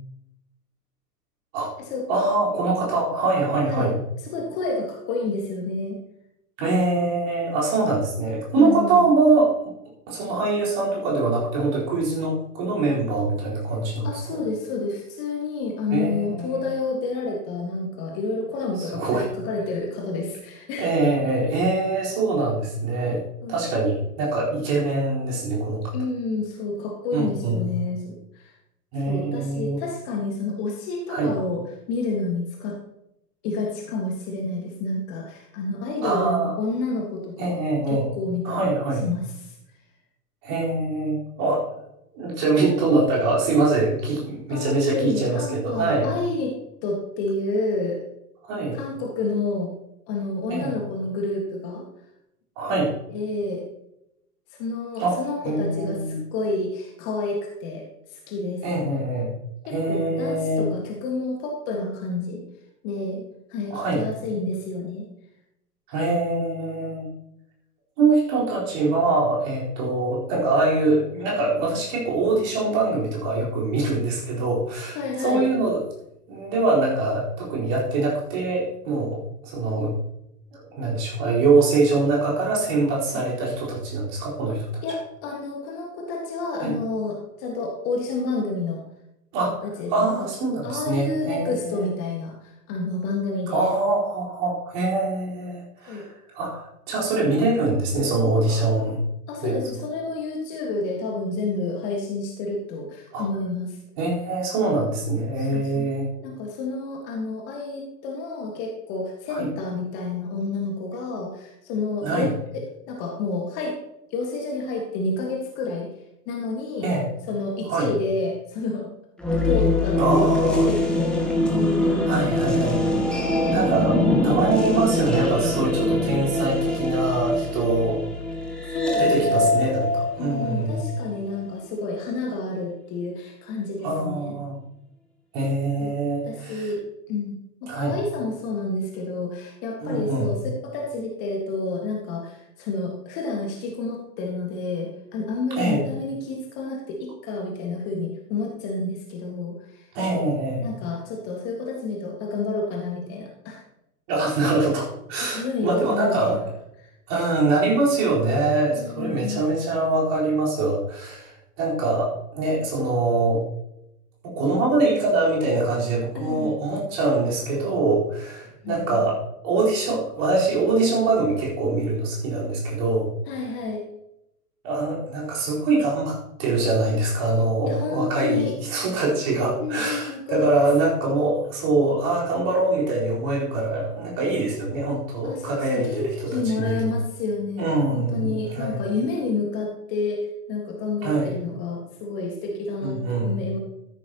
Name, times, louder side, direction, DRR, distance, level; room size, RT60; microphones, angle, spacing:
voice 1, 2.1-4.0 6.6-9.5 10.1-14.4 15.9-16.7 18.8-19.2 20.8-23.2 23.5-25.9 27.1-27.6 28.9-29.8 31.1-31.3 36.0-36.5 37.4-38.1 38.4-39.0 40.4-41.7 42.1-46.1 48.5-48.8 50.5-50.8 52.6-52.9 55.0-55.2 55.4-56.2 58.6-59.3 59.6-60.7 63.7-64.0 65.9-67.0 68.0-75.8 76.3-79.9 80.5-84.7 86.6-86.7 89.3-89.6 89.9-91.8 93.5-96.1 96.3-99.0 99.4-99.5 103.1-103.3 104.0-106.1 109.3-109.5 112.0-112.3 116.8-117.1 117.7-117.9 120.0-120.7 122.0-122.8 123.5-128.0 129.0-130.8 133.8-134.6 135.3-136.7 137.7-137.9 139.8-140.3 145.5-145.8 149.9-150.7 154.1-156.4 157.1-163.4 164.2-173.1 174.6-186.9 187.6-188.8 191.0-191.3 192.8-193.3, right 2 dB, 35° right, -4 dB, 4.4 m, -23 dB
voice 2, 4.3-6.0 8.6-9.1 14.0-20.9 23.4-23.5 25.9-28.5 29.1-31.6 31.9-32.8 33.4-37.6 37.9-38.7 39.0-39.2 44.5-48.0 48.7-49.7 50.1-51.9 53.1-53.6 54.5-57.8 58.1-58.6 59.6-62.4 62.8-63.2 63.5-65.1 74.9-75.4 84.8-88.8 89.6-90.3 90.6-93.7 95.9-96.0 98.5-98.6 99.3-103.8 105.4-105.9 106.2-113.8 114.1-115.9 116.3-116.9 117.3-118.9 119.4-122.1 125.8-126.3 128.7-129.5 130.2-134.3 135.8-136.0 136.2-136.8 137.1-137.3 137.6-140.4 140.6-149.9 150.1-150.3 150.6-153.6 155.2-156.4 158.8-159.5 166.1-166.5 168.6-169.0 173.3-173.8 177.7-178.5 179.6-180.7 185.2-187.6 187.9-190.2 190.5-193.6, left 3 dB, 30° left, 1 dB, 1.7 m, -29 dB
sound 1, 119.2-131.0, left 1 dB, ahead, 1.5 m, -23 dB
13.0 x 11.0 x 3.0 m, 0.83 s
figure-of-eight pair, 105°, 48 cm